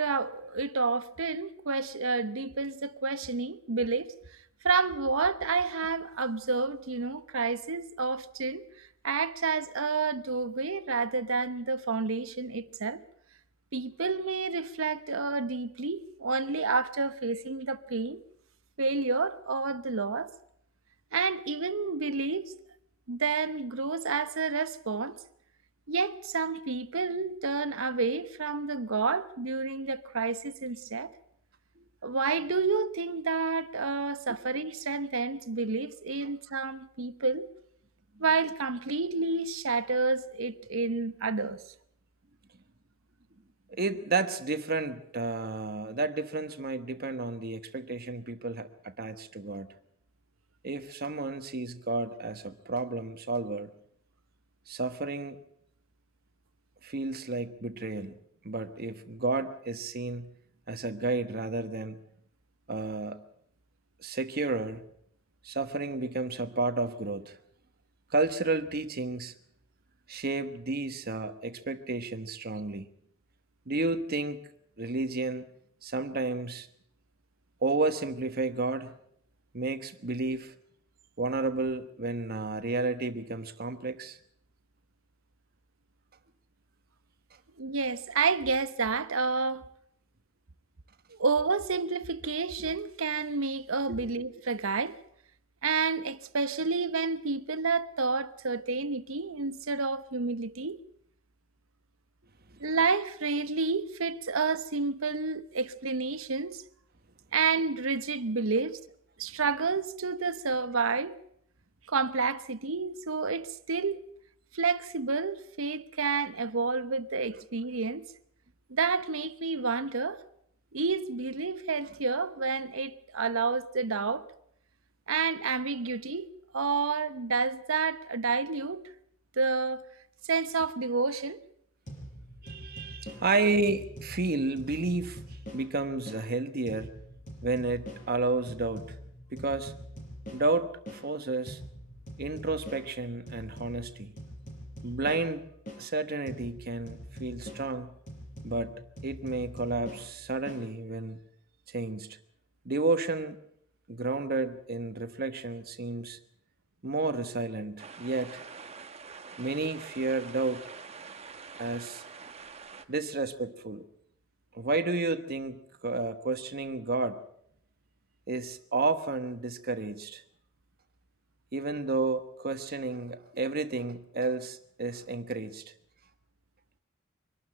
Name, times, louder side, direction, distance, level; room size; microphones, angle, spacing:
voice 1, 0.0-4.1 4.6-13.0 13.7-18.2 18.8-20.3 21.1-22.5 23.1-25.2 25.9-31.1 32.0-37.5 38.2-41.6 87.6-89.6 91.2-94.9 95.6-100.8 102.6-106.6 107.3-108.8 109.2-111.2 111.9-114.0 114.5-118.0 118.7-120.2 120.7-124.3 125.1-128.9 129.4-129.8 130.3-131.4, right 4 dB, 80° right, 1.0 m, -29 dB
voice 2, 43.7-49.7 50.6-53.7 54.7-55.4 56.8-58.1 58.4-60.3 60.7-62.0 62.7-63.2 64.0-64.8 65.4-67.4 68.1-69.3 70.1-72.8 73.7-74.4 74.8-75.5 75.8-76.7 77.6-78.9 79.5-80.5 81.2-84.2 93.9-94.4 102.5-102.6 132.4-135.2 135.5-136.9 137.4-138.9 139.3-139.7 140.3-141.6 142.2-144.1 144.8-145.4 145.8-147.9 148.4-148.7 149.0-151.2 151.7-152.2 152.6-153.4 153.9-156.2 156.8-158.4 159.4-160.6 161.6-162.0 162.9-163.8 164.5-167.2 168.3-170.2 171.5-175.6, right 3 dB, 50° right, 1.2 m, -31 dB
sound 1, 131.9-136.2 136.7-141.0 141.5-145.8 146.3-150.6, equal, 40° left, 5.9 m, -45 dB
sound 2, 157.8-162.9, right 5 dB, 30° right, 1.0 m, -46 dB
24.0 x 12.5 x 8.8 m
head